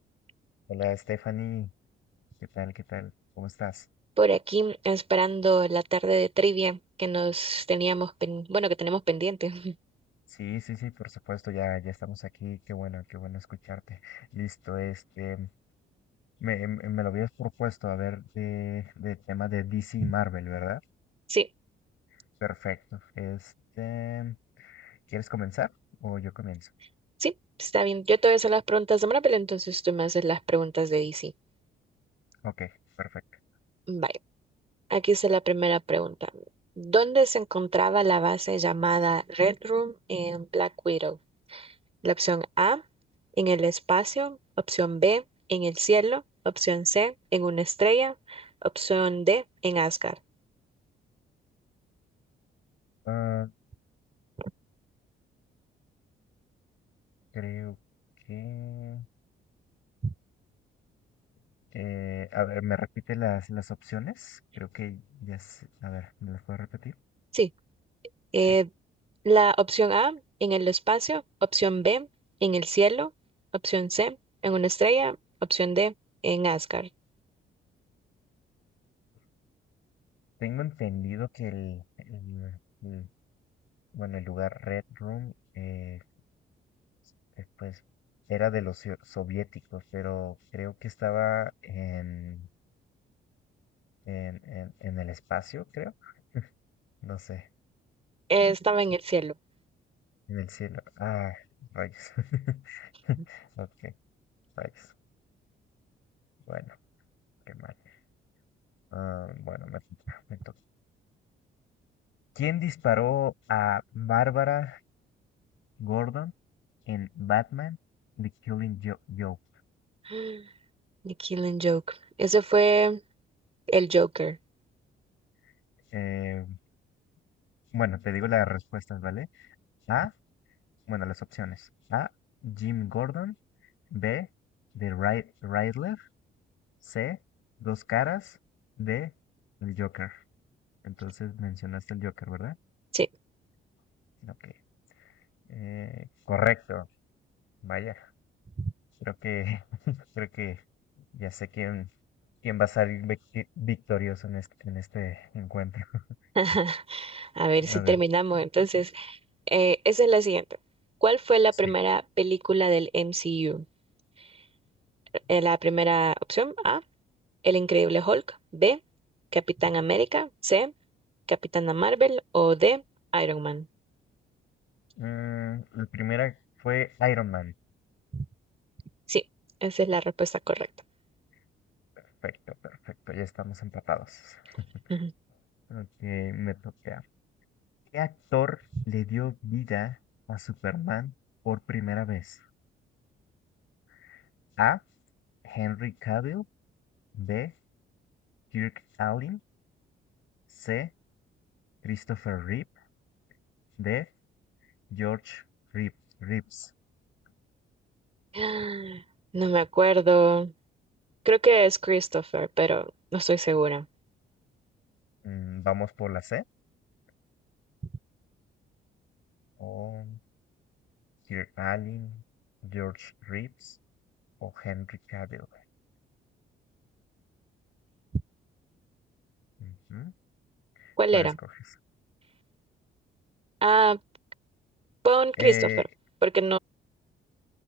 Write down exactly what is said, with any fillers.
Hola Stephanie, ¿qué tal? ¿Qué tal? ¿Cómo estás? Por aquí esperando la tarde de trivia que nos teníamos, pen- bueno, que tenemos pendiente. Sí, sí, sí, por supuesto, ya, ya estamos aquí. Qué bueno, qué bueno escucharte. Listo, este, me, me me lo habías propuesto, a ver, de, de tema de D C y Marvel, ¿verdad? Sí, Perfecto. Este, ¿quieres comenzar o yo comienzo? sí, está bien. Yo te voy a hacer las preguntas de Marvel, entonces tú me haces las preguntas de D C. Ok, perfecto. Vale, aquí está la primera pregunta. ¿Dónde se encontraba la base llamada Red Room en Black Widow? La opción A, en el espacio. Opción B, en el cielo. Opción C, en una estrella. Opción D, en Asgard. Ah, creo que... eh, a ver, ¿me repite las, las opciones? Creo que ya sé. A ver, ¿me las puedo repetir? Sí. Sí. Eh, La opción A, en el espacio. Opción B, en el cielo. Opción C, en una estrella. Opción D, en Asgard. Tengo entendido que el, el- el- bueno, el lugar Red Room, eh, eh, pues era de los sio- soviéticos, pero creo que estaba en, en, en, en el espacio, creo. No sé, Eh, Estaba en el cielo. en el cielo. Ah, rayos. Ok, rayos. Bueno, qué mal. Ah, bueno, me toca, me toca. ¿Quién disparó a Bárbara Gordon en Batman The Killing Jo- Joke? The Killing Joke. Ese fue el Joker. Eh, bueno, te digo las respuestas, ¿vale? A, bueno, las opciones. A, Jim Gordon. B, The Ri- Riddler. C, Dos Caras. D, el Joker. Entonces mencionaste el Joker, ¿verdad? Sí. Ok. Eh, correcto. Vaya. Creo que, creo que ya sé quién, quién va a salir victi- victorioso en este, en este encuentro. A ver si A ver, terminamos. Entonces, eh, esa es la siguiente. ¿Cuál fue la sí. primera película del M C U? Eh, la primera opción A, El Increíble Hulk. B, Capitán América. C, Capitana Marvel. O D, Iron Man. Mm, la primera fue Iron Man. Sí, esa es la respuesta correcta. Perfecto, perfecto. Ya estamos empatados. Ujú. Ok, me toca. ¿Qué actor le dio vida a Superman por primera vez? A, Henry Cavill. B, Kirk Allen. C, Christopher Reeve. D, George Reeves. Reeves. No me acuerdo. Creo que es Christopher, pero no estoy segura. Mm, vamos por la C. O Kirk Allen, George Reeves o Henry Cavill. Ujú. ¿Cuál ¿Cuál era? escoges? Ah, pon Eh, Christopher, porque no.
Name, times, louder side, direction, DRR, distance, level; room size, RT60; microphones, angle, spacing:
voice 1, 0.7-1.7 2.6-3.1 3.4-3.8 10.4-15.5 16.4-20.8 22.4-25.7 26.0-26.7 32.4-32.7 33.0-33.2 53.1-53.5 57.3-57.8 58.3-59.0 61.7-66.9 80.4-83.1 83.9-86.0 87.6-87.8 88.3-92.5 94.1-96.5 97.0-97.5 100.3-101.4 101.7-103.9 104.6-104.9 106.5-106.8 107.5-107.7 108.9-109.8 110.1-110.4 112.4-114.8 115.8-116.3 116.9-117.8 118.2-119.4 125.9-126.6 127.7-129.3 129.9-130.1 130.9-132.1 132.4-133.4 133.9-134.3 134.7-136.1 136.9-137.2 137.6-138.4 138.8-139.1 139.6-140.2 140.8-142.6 144.2-144.5 145.5-146.9 147.6-148.1 149.0-150.6 151.1-151.9 152.4-156.0 157.6-158.0 161.6-161.7 175.0-177.5 182.2-182.4 182.6-184.7 185.7-187.0 187.9-190.0 190.3-191.1 191.4-192.4 193.9-194.2 194.6-194.8 195.4-196.5 197.2-197.5 198.5-199.4 200.6-200.9 201.8-202.6 203.8-204.1 204.9-205.4 205.7-205.9 206.2-206.7 215.2-216.4 219.6-220.2 221.3-222.2 222.6-223.8 224.4-225.5 229.6-230.1 230.8-231.3 235.4-235.8, left 12 dB, 80° left, 7.0 m, -32 dB
voice 2, 4.2-9.7 20.0-20.1 21.3-21.5 27.2-27.3 27.6-31.3 33.9-34.1 34.9-36.3 36.8-41.2 41.5-41.7 42.0-42.8 43.4-44.4 44.7-45.2 45.5-50.2 67.3-67.5 68.3-68.7 69.2-72.1 72.4-73.1 73.6-74.2 74.4-75.2 75.5-75.9 76.2-76.9 98.3-99.3 120.0-120.5 121.0-123.0 123.7-124.4 142.9-143.1 148.6-148.7 156.3-159.2 159.5-160.4 161.0-163.6 165.3-166.8 167.4-168.8 169.3-170.7 171.3-172.8 173.1-173.7 178.1-178.3 179.1-179.2 179.6-180.7 184.9-185.1 208.3-209.0 209.3-210.5 211.2-213.9 231.0-231.4 233.6-234.0 235.0-235.7 236.2-236.6, right 4 dB, 30° right, 4.3 m, -24 dB
open air
cardioid pair, 90°, 20 cm